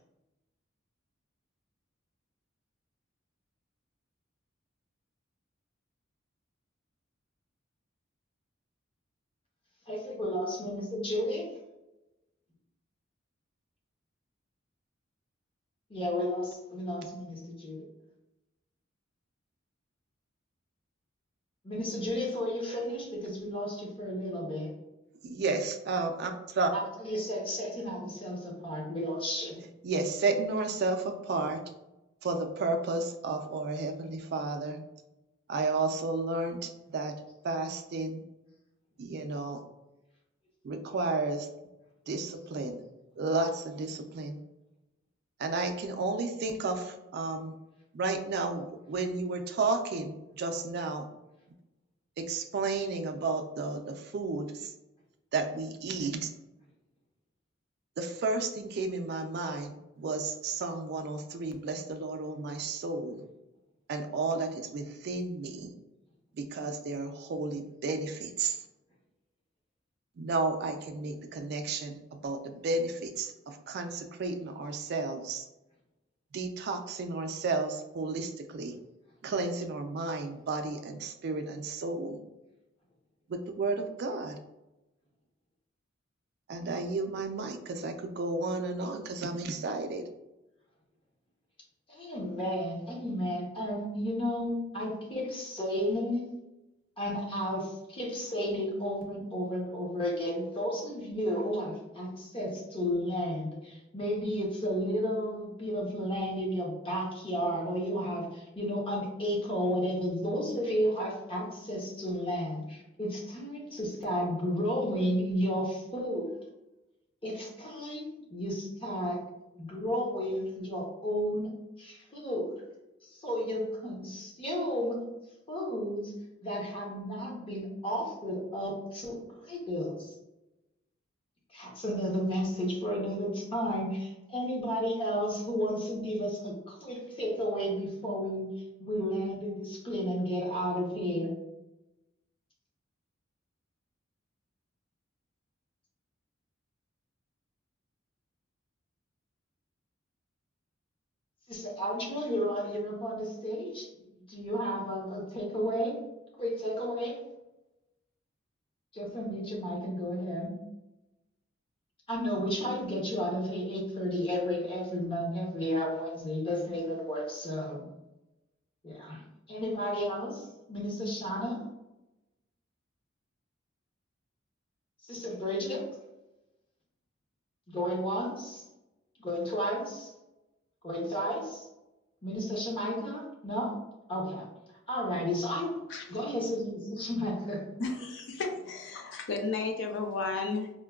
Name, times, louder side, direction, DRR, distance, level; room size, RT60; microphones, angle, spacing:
voice 1, 9.9-11.5 15.9-17.9 21.6-24.7 27.0-29.6 91.9-96.2 97.0-116.3 117.2-119.2 119.6-121.5 121.8-122.5 123.1-125.0 125.5-126.1 126.4-130.1 131.5-138.5 138.8-141.3 151.5-153.9 154.3-156.0 156.4-157.2 158.9-160.5 162.1-167.9 168.8-169.2 169.5-171.6 175.1-175.9 177.7-178.6 179.2-180.1 180.8-181.7 182.2-183.7 184.1-184.4 184.9-185.8 186.1-187.6, equal, 25° left, -2 dB, 0.7 m, -33 dB
voice 2, 25.2-26.7 29.8-31.6 32.2-34.8 35.5-37.2 37.4-38.2 39.0-39.6 40.6-41.5 42.1-42.8 43.2-44.4 45.4-47.5 47.9-51.1 52.2-54.7 55.3-56.3 58.0-63.2 63.9-65.7 66.3-68.6 70.2-75.5 76.3-78.7 79.2-82.2 83.3-84.4 86.5-90.1, right 3 dB, 55° right, 6 dB, 0.4 m, -32 dB
voice 3, 187.8-190.7, left 3 dB, 65° left, 3 dB, 0.5 m, -33 dB
4.4 x 2.1 x 2.3 m, 0.95 s
head